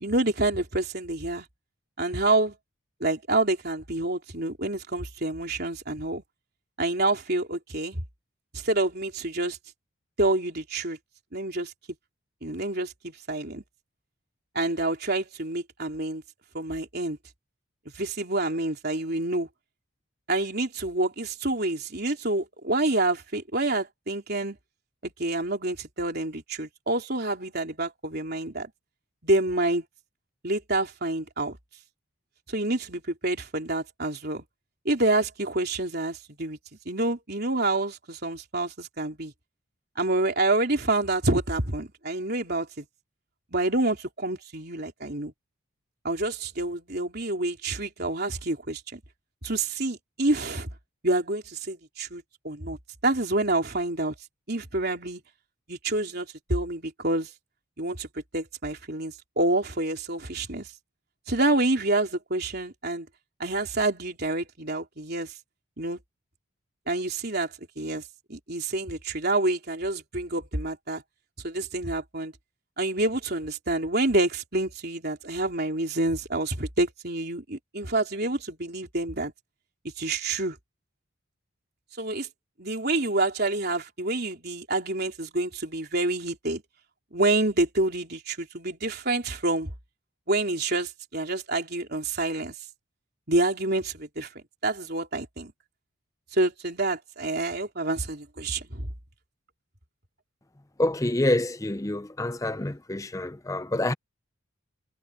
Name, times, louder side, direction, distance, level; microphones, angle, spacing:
voice 1, 0.0-1.5 2.0-2.6 3.0-6.2 6.8-8.0 8.5-9.6 10.2-11.0 11.3-11.7 12.4-13.6 14.5-16.2 16.5-17.2 18.0-19.5 20.3-24.6 25.0-28.7 29.2-29.8 30.4-31.6 32.5-34.4 34.9-36.6 36.9-39.3 40.0-42.8 43.5-45.3 46.0-49.0 49.4-50.7 51.0-52.8 53.0-54.1 54.5-55.2 55.7-57.3 57.8-58.1 58.3-60.7 61.3-63.1 63.4-65.3 65.8-66.0 66.9-68.0 68.3-71.0 71.4-72.3 72.8-79.3 80.0-80.6 82.0-82.3 82.6-86.6 87.1-89.7 90.3-92.5 93.3-94.3 94.6-95.5 96.3-98.9, right 2 dB, 45° right, 3.9 m, -27 dB
voice 2, 100.8-103.9, left 1 dB, 15° left, 0.6 m, -27 dB
head